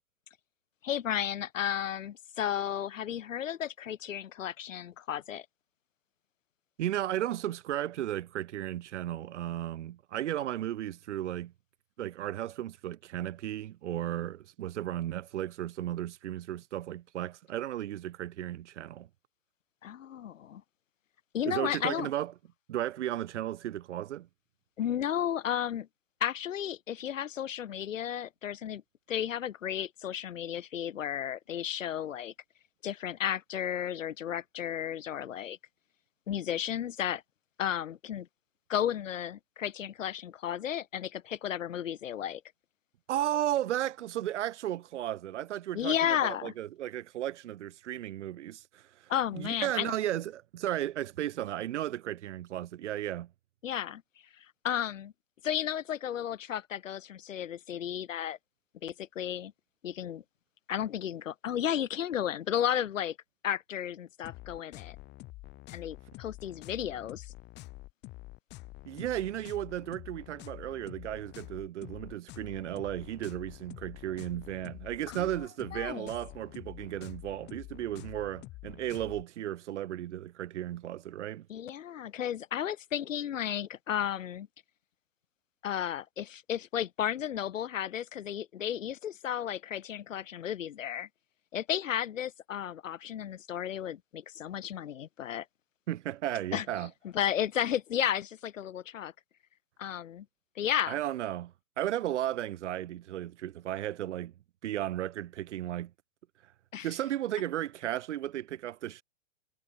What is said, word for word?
Hey Brian, um, so have you heard of the Criterion Collection Closet? You know, I don't subscribe to the Criterion Channel. Um, I get all my movies through like like art house films through like Canopy or whatever on Netflix or some other streaming service stuff like Plex. I don't really use the Criterion Channel. Oh, you Is know that what what? you're I talking don't about? Do I have to be on the channel to see the closet? know. Um, actually, if you have social media, there's gonna they have a great social media feed where they show like different actors or directors or like musicians that um can go in the Criterion Collection Closet and they could pick whatever movies they like. Oh, that so the actual closet. I thought you were talking about Yeah. like a like a collection of their streaming movies. Oh man, Yeah, I no, yeah. it's- Sorry, I spaced on that. I know the Criterion Closet. Yeah, yeah. yeah. Um, so you know it's like a little truck that goes from city to city that basically you can I don't think you can go oh yeah, you can go in, but a lot of like actors and stuff go in it and they post these videos. Yeah, you know, you what the director we talked about earlier, the guy who's got the, the limited screening in L A, he did a recent Criterion van. I guess now that it's Oh, the van, a nice. lot more people can get involved. It used to be it was more an A-level tier of celebrity to the Criterion Closet, right? Yeah, 'cause I was thinking like um uh if if like Barnes and Noble had this, 'cause they they used to sell like Criterion Collection movies there. If they had this um option in the store, they would make so much money, but Yeah. but it's uh, it's yeah, it's just like a little truck. Um, but I yeah, don't know. I would have a lot of anxiety, to tell you the truth, if I had to like be on record picking like because some people take it very casually what they pick off the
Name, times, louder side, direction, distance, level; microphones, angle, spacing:
voice 1, 0.8-5.4 19.8-20.6 21.3-22.1 24.8-25.9 26.2-28.8 29.1-32.3 32.8-35.6 36.3-37.2 37.6-38.3 38.7-42.4 45.7-46.5 49.1-49.9 53.6-54.0 54.4-55.1 55.4-58.4 58.8-59.5 59.8-60.2 60.7-63.2 63.4-65.0 65.7-67.3 75.1-75.3 75.7-76.1 81.5-84.5 85.6-91.1 91.5-95.4 96.5-96.7 97.0-99.1 99.8-100.2 100.5-101.0 106.7-106.9, left 10 dB, 75° left, 4.9 m, -33 dB
voice 2, 6.8-11.5 12.0-19.1 21.4-22.3 22.7-24.3 43.1-53.3 68.9-81.5 95.9-96.9 100.9-104.3 104.6-105.9 106.8-109.0, right 12 dB, 65° right, 2.1 m, -34 dB
sound 1, 64.2-79.2, left 19 dB, 25° left, 1.9 m, -47 dB
hypercardioid pair, 145°, 39 cm